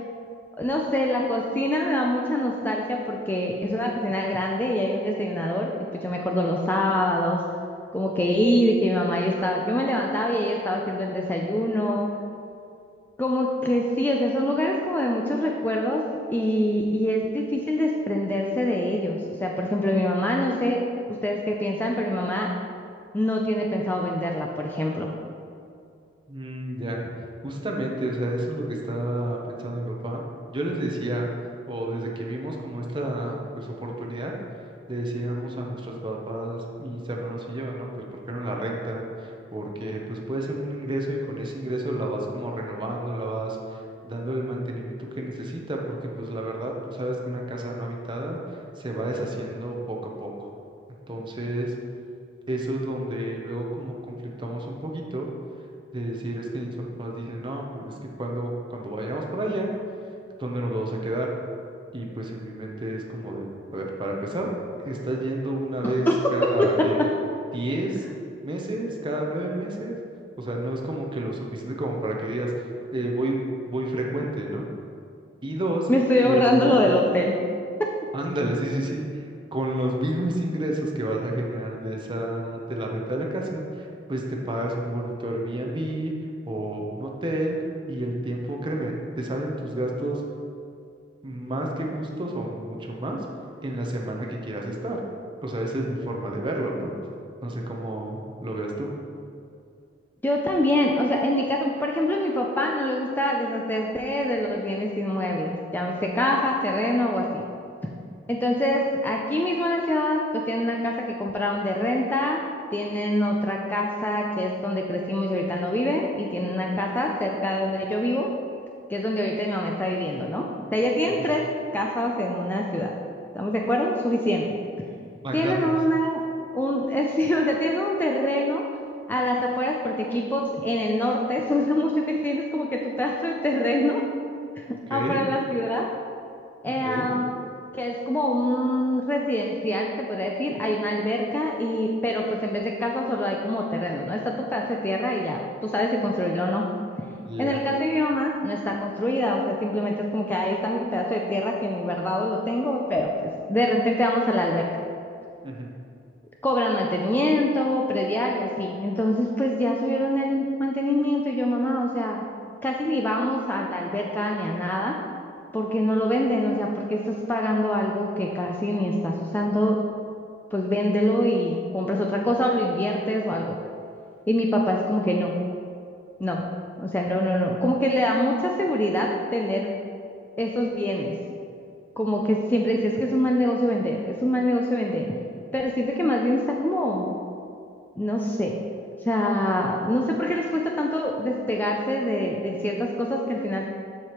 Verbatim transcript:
No sé, la cocina me da mucha nostalgia porque es una cocina grande y hay un desayunador. Y pues yo me acuerdo los sábados, como que ir, que mi mamá ya estaba, yo me levantaba y ella estaba haciendo el desayuno. Como que sí, o sea, son lugares como de muchos recuerdos y, y es difícil desprenderse de ellos. O sea, por ejemplo, mi mamá, no sé ustedes qué piensan, pero mi mamá no tiene pensado venderla, por ejemplo. Mm, ya, justamente, o sea, eso es lo que estaba pensando mi papá. Yo les decía, o desde que vimos como esta, pues, oportunidad, le decíamos a nuestros papás, mis hermanos y yo, ¿no? Pues, ¿por qué no la renta? Porque, pues, puede ser un ingreso y con ese ingreso la vas como renovando, la vas dando el mantenimiento que necesita, porque, pues, la verdad, tú sabes que una casa no habitada se va deshaciendo poco a poco. Entonces, eso es donde luego como conflictamos un poquito de decir, es que mis papás dicen, no, pues es que cuando, cuando vayamos para allá, ¿dónde nos vamos a quedar? Y pues en mi mente es como de, a ver, para empezar, estás yendo una vez cada, ¿qué? ¿Diez meses? ¿Cada nueve meses? O sea, no es como que lo suficiente como para que digas, eh, voy, voy frecuente, ¿no? Y dos, Me estoy ahorrando lo del este, hotel. ándale, sí, sí, sí. Con los mismos ingresos que vas a generar de esa, de la renta de la casa, pues te pagas un bonito Airbnb o un hotel y el tiempo, créeme, te salen tus gastos más que justos o mucho más en la semana que quieras estar. O sea, esa es mi forma de verlo, ¿no? No sé cómo lo veas tú. Yo también, o sea, en mi caso, por ejemplo, a mi papá no le gusta deshacerse de los bienes inmuebles, llámese casa, terreno o así. Entonces, aquí mismo en la ciudad, pues tienen una casa que compraron de renta, tienen otra casa que es donde crecimos y ahorita no viven, y tienen una casa cerca de donde yo vivo, que es donde ahorita mi mamá está viviendo, ¿no? O sea, ya tienen tres casas en una ciudad. ¿Estamos de acuerdo? Suficiente. Ah, Tienen claro, una, un, es decir, o sea, tienen un terreno a las afueras, porque aquí pues, en el norte se usa mucho que tienes como que tu pedazo de terreno ok, afuera de la ciudad, ok, eh, que es como un residencial, se podría decir, hay una alberca, y, pero pues en vez de casa solo hay como terreno, ¿no? Está tu pedazo de tierra y ya, tú sabes si construirlo o no. En el ya, caso de mi mamá, no está construida, o sea, simplemente es como que ahí está mi pedazo de tierra que mi verdad lo tengo, pero pues de repente vamos a la alberca. ujú, Cobran mantenimiento, predial, y así. Entonces, pues ya subieron el mantenimiento y yo, mamá, o sea, casi ni vamos a la alberca ni a nada, porque no lo venden, o sea, porque estás pagando algo que casi ni estás usando, pues véndelo y compras otra cosa o lo inviertes o algo. Y mi papá es como que no, no, o sea, no, no, no, como que le da mucha seguridad tener esos bienes, como que siempre dice, es que es un mal negocio vender, es un mal negocio vender, pero siento que más bien está como, no sé, o sea, no sé por qué les cuesta tanto despegarse de, de ciertas cosas que al final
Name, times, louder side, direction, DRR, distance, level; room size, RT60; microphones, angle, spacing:
voice 1, 0.6-7.4 7.9-12.1 13.2-16.0 16.3-22.5 23.1-25.1 65.8-66.1 75.9-77.4 100.2-107.4 108.3-112.4 112.7-118.3 118.9-120.4 120.7-121.4 121.7-122.9 123.3-124.5 125.3-126.2 126.5-128.6 129.1-134.0 134.7-135.9 136.6-137.3 137.7-146.7 147.4-154.8 156.4-162.2 162.6-164.9 165.5-169.8 170.5-173.5 174.3-175.3 176.2-176.4 176.8-179.8 180.4-181.1 182.0-185.1 185.5-187.1 188.0-188.5 189.1-193.6, left 1 dB, 10° left, 0 dB, 0.4 m, -25 dB
voice 2, 26.3-27.1 27.4-31.3 31.7-34.3 34.9-37.9 38.3-50.5 51.1-51.7 52.5-55.3 55.9-57.9 58.2-59.7 60.4-61.3 61.9-64.5 64.9-67.0 67.5-68.1 68.4-70.0 70.4-73.4 73.7-74.7 75.4-75.9 76.2-76.8 78.1-86.1 86.5-87.6 87.9-90.2 91.2-93.2 93.6-95.0 95.4-96.9 97.4-98.9 121.2-121.3 125.2-125.7 134.9-135.2 136.8-137.1 147.2-147.6 155.4-155.7, right 1 dB, 25° right, 0 dB, 0.7 m, -30 dB
7.3 x 6.7 x 3.0 m, 2.4 s
head